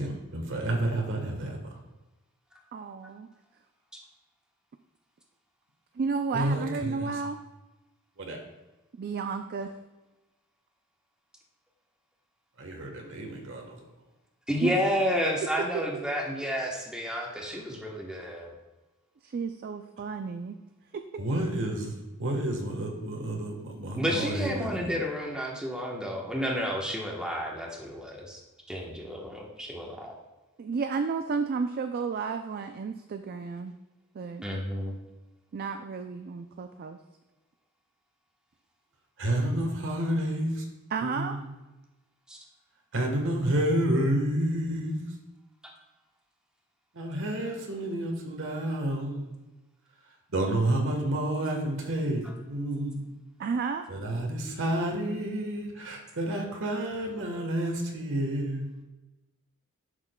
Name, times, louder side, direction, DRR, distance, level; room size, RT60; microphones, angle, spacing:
voice 1, 0.0-1.6 6.3-7.1 8.2-8.4 12.6-13.8 21.2-25.0 39.2-40.6 41.0-41.4 42.9-45.0 46.9-49.3 50.3-53.1 53.9-58.7, right 1 dB, 60° right, 2 dB, 1.3 m, -30 dB
voice 2, 2.7-3.3 6.0-7.4 8.9-9.7 14.6-14.7 19.2-20.6 20.9-21.0 30.6-33.7 34.1-34.4 35.5-37.0 40.9-41.4 53.4-53.9, right 5 dB, 45° right, 7 dB, 0.3 m, -32 dB
voice 3, 14.5-18.5 24.0-28.4 28.7-30.2 34.4-35.0 42.3-42.4 52.2-52.3, equal, 5° right, -2 dB, 1.0 m, -31 dB
11.0 x 6.0 x 2.2 m, 1.1 s
head